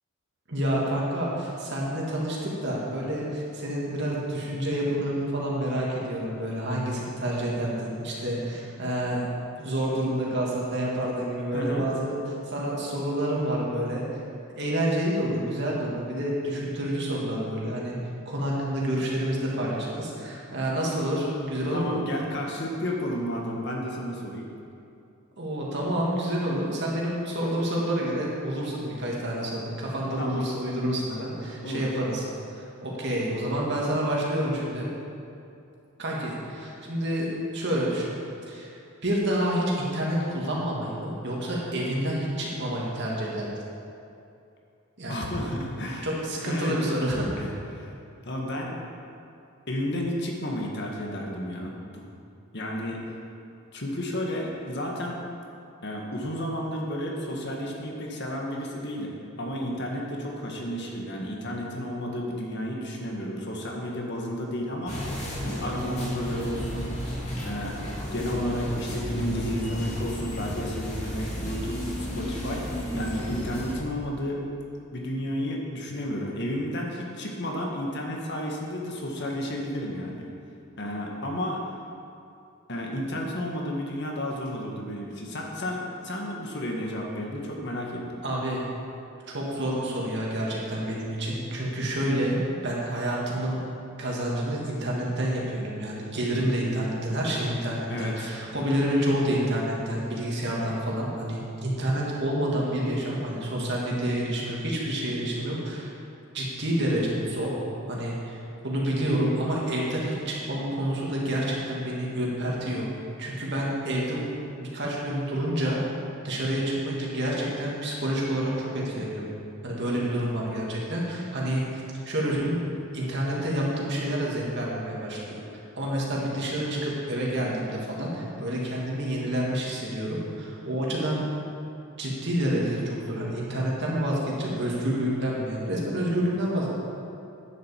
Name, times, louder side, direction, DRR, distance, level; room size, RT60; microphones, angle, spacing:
voice 1, 0.5-9.2 9.6-12.1 12.4-14.2 14.6-18.0 18.3-22.0 25.4-32.2 32.5-34.9 36.0-38.1 38.5-38.7 39.0-43.5 45.0-45.3 46.0-47.3 88.2-88.6 89.3-93.6 94.0-105.9 106.3-107.5 107.9-112.9 113.2-114.2 114.6-115.8 116.2-119.2 119.6-122.6 122.9-125.4 125.7-131.2 132.0-136.7, right 1 dB, 55° right, -4 dB, 2.6 m, -28 dB
voice 2, 11.5-11.9 21.7-24.5 30.2-30.4 31.6-31.9 45.1-46.1 46.4-46.8 47.4-47.9 48.2-48.8 49.7-52.1 52.5-53.0 53.7-55.2 55.8-66.9 67.4-67.8 68.1-74.5 74.9-80.3 80.8-81.6 82.7-88.2 97.9-98.3 135.9-136.2, equal, 55° left, -1 dB, 1.8 m, -32 dB
sound 1, 64.9-73.7, equal, 35° left, 3.2 m, -32 dB
10.0 x 7.8 x 7.6 m, 2.6 s
head